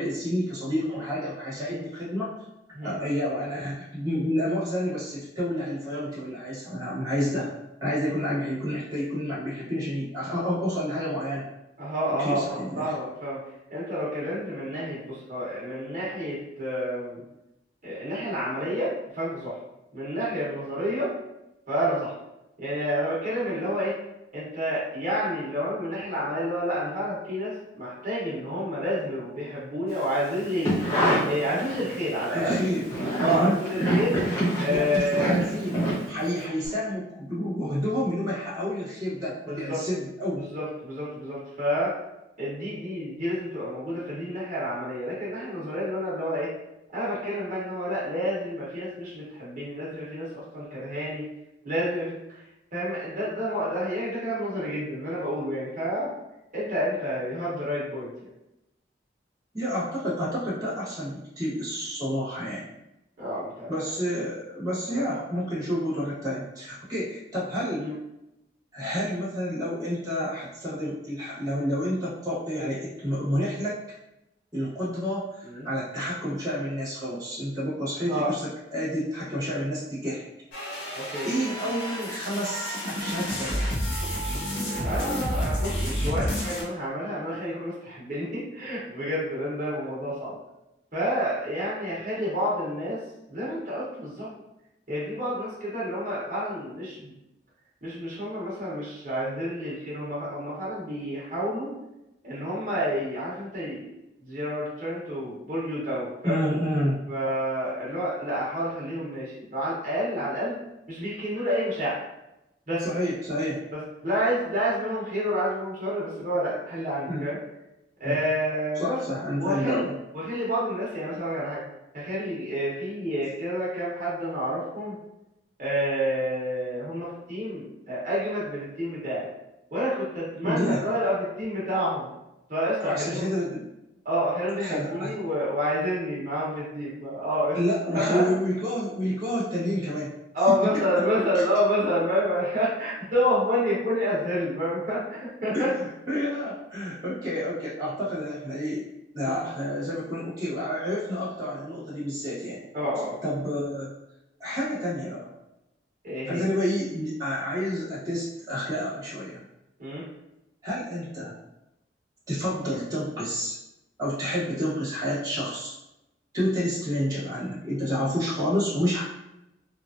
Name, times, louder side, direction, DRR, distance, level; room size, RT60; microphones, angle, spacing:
voice 1, 0.0-2.3 2.8-7.5 7.8-11.5 12.2-12.9 32.3-32.8 33.2-33.5 34.7-35.8 36.1-40.5 59.5-62.7 63.7-67.9 68.7-73.8 74.5-80.3 81.2-83.8 106.2-107.0 112.8-113.6 117.1-117.2 118.0-118.2 118.8-119.9 130.4-130.8 132.8-133.7 134.6-135.1 137.5-140.1 140.5-140.6 140.9-141.0 145.5-145.7 146.1-148.8 149.1-152.7 153.2-153.9 154.4-155.3 156.2-159.4 160.6-161.3 162.3-163.5 164.0-165.7 166.3-169.0, equal, 20° right, -8 dB, 1.2 m, -29 dB
voice 2, 11.8-13.4 13.7-17.2 17.8-19.6 19.9-21.1 21.7-22.1 22.6-23.9 24.3-30.8 31.2-32.7 33.2-34.2 34.6-35.5 39.5-39.8 40.4-41.9 42.4-46.5 46.9-51.3 51.6-52.2 52.7-56.1 56.5-58.3 63.2-63.7 64.9-65.0 67.8-67.9 75.4-75.7 78.1-78.3 80.9-81.3 84.8-90.3 90.9-93.0 93.3-94.3 94.9-97.1 97.8-101.7 102.2-103.9 104.2-106.4 107.1-110.6 110.9-112.0 112.7-112.8 114.0-117.4 118.0-119.0 119.4-119.8 120.1-121.6 121.9-125.0 125.6-129.3 129.7-132.1 132.5-133.2 134.0-137.6 137.9-138.3 140.3-145.7 152.7-153.2 156.0-156.4 159.8-160.0, equal, 45° right, -8 dB, 0.9 m, -29 dB
sound 1, 30.4-32.0 32.3-36.4 36.7-36.8, equal, 15° left, 0.9 m, -26 dB
sound 2, 80.5-86.6, equal, 75° left, 0.8 m, -30 dB
2.9 x 2.4 x 2.5 m, 0.89 s
head